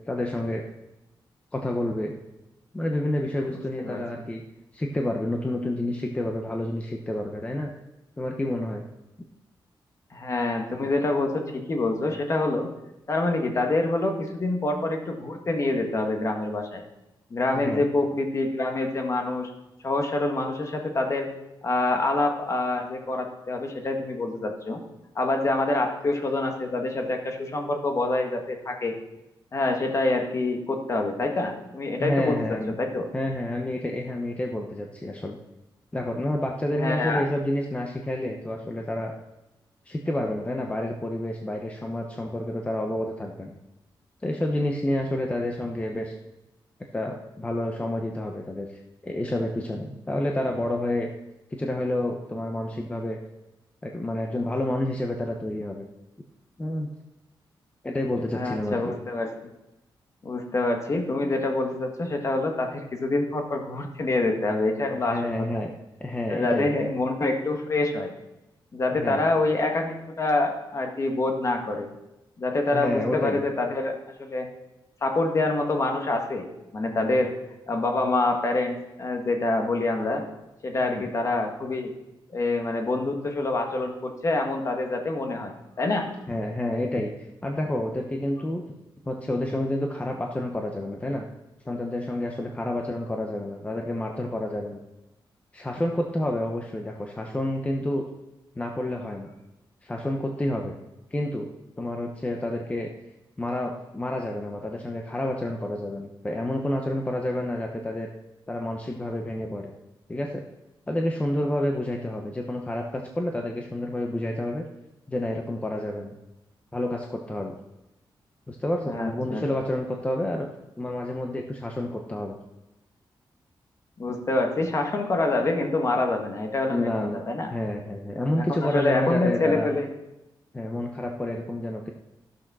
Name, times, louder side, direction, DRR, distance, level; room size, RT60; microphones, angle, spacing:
voice 1, 0.1-0.6 1.5-2.1 2.7-4.4 4.7-7.7 8.2-8.9 17.5-17.8 32.0-32.8 33.1-35.4 35.9-39.1 39.9-43.6 44.2-46.1 46.9-48.7 49.0-51.1 51.5-53.2 53.8-55.8 56.6-56.9 57.8-58.8 65.0-65.7 66.0-66.7 69.0-69.2 72.7-73.4 76.9-77.2 80.8-81.1 86.3-87.1 87.4-88.6 89.1-91.2 91.6-94.8 95.5-98.0 98.6-99.3 99.8-100.7 101.1-101.5 101.8-102.9 103.4-108.1 108.5-109.7 110.1-110.5 110.9-114.6 115.1-116.1 116.7-117.5 118.5-120.5 120.8-122.4 126.7-127.2 127.5-129.7 130.5-131.9, left 1 dB, 15° left, 1 dB, 0.9 m, -29 dB
voice 2, 10.1-12.7 13.1-16.8 17.3-19.5 19.8-21.3 21.6-24.8 25.1-29.0 29.5-33.1 36.8-37.3 58.3-59.3 60.2-65.6 66.3-68.1 68.7-71.9 72.4-74.5 75.0-76.5 76.7-77.3 77.7-80.2 80.6-81.9 82.3-86.1 118.9-119.4 124.0-127.0 127.3-127.5 128.4-129.9, left 2 dB, 35° left, 3 dB, 1.7 m, -26 dB
13.5 x 6.5 x 6.2 m, 0.96 s
wide cardioid pair, 140°, 8 cm